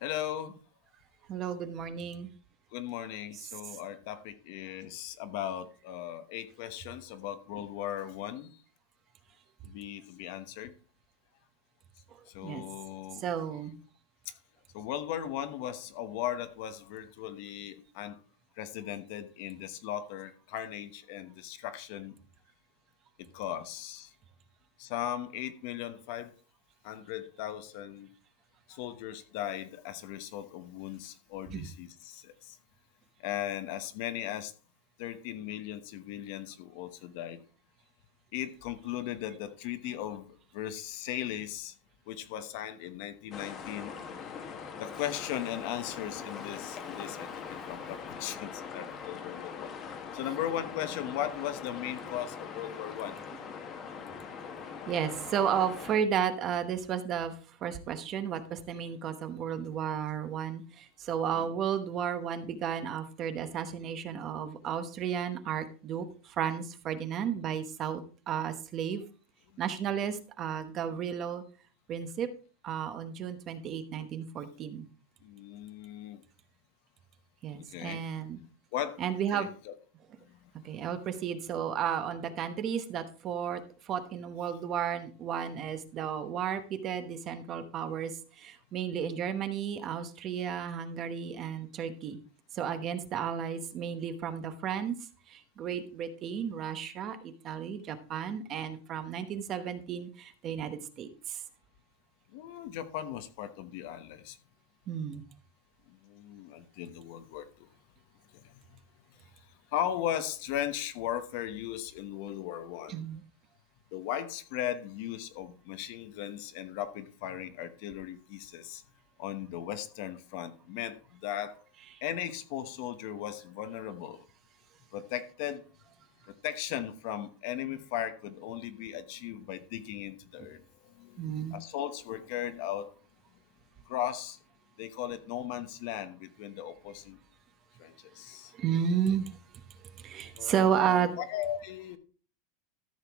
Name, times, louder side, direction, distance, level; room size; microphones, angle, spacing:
voice 1, 0.0-0.6 2.7-8.6 9.6-10.8 12.3-13.2 14.7-18.2 18.6-22.2 23.2-24.1 24.8-26.3 26.8-28.1 28.7-32.6 33.2-34.5 35.0-37.4 38.3-41.7 42.1-43.9 44.8-49.7 50.1-53.2 61.4-61.5 75.2-76.2 77.5-78.1 78.7-79.0 79.3-79.7 80.3-80.4 102.3-104.4 105.9-107.7 108.3-108.8 109.7-113.1 113.9-118.8 119.2-121.6 122.0-124.2 124.9-125.6 126.3-132.9 133.9-134.4 134.8-137.2 137.8-138.5 140.4-142.0, left 11 dB, 55° left, 1.0 m, -37 dB
voice 2, 1.3-2.3 12.4-12.6 13.2-13.7 31.5-31.7 54.9-57.3 57.6-68.0 68.3-69.0 69.6-71.4 71.9-72.3 72.6-74.9 77.4-78.4 79.0-79.5 80.6-83.6 83.9-88.1 88.4-92.2 92.5-95.0 95.3-101.4 104.9-105.2 112.9-113.2 131.2-131.6 138.5-139.3 140.0-141.1, right 8 dB, 30° right, 1.0 m, -33 dB
sound 1, 43.3-56.0, left 6 dB, 25° left, 1.2 m, -42 dB
13.5 x 6.6 x 3.6 m
supercardioid pair, 165°, 0 cm